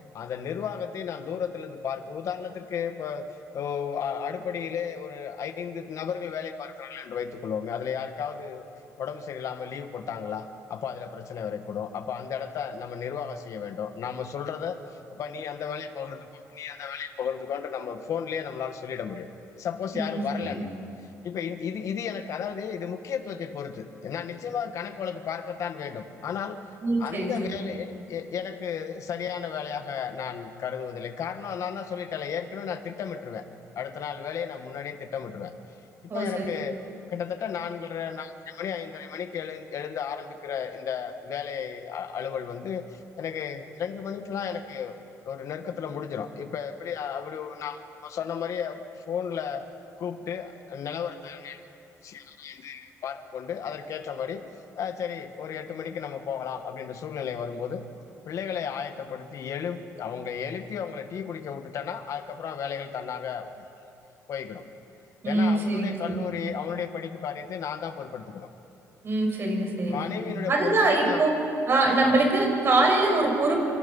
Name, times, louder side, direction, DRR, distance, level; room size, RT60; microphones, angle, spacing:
voice 1, 0.1-3.3 3.5-8.7 9.0-14.8 15.1-19.3 19.5-20.7 21.2-26.6 27.0-33.4 33.7-35.5 36.1-36.8 37.1-45.0 45.2-49.7 50.0-51.6 52.0-54.4 54.7-57.8 58.2-63.5 64.3-64.6 65.2-68.5 69.9-71.2 72.0-72.2, left 7 dB, 65° left, 8 dB, 1.7 m, -34 dB
voice 2, 19.9-20.6 26.8-27.5 36.1-36.6 65.2-66.3 69.0-70.1 70.5-71.3 71.7-73.6, right 2 dB, 45° right, 1 dB, 5.8 m, -24 dB
26.5 x 26.0 x 5.6 m, 2.9 s
cardioid pair, 105°, 6 cm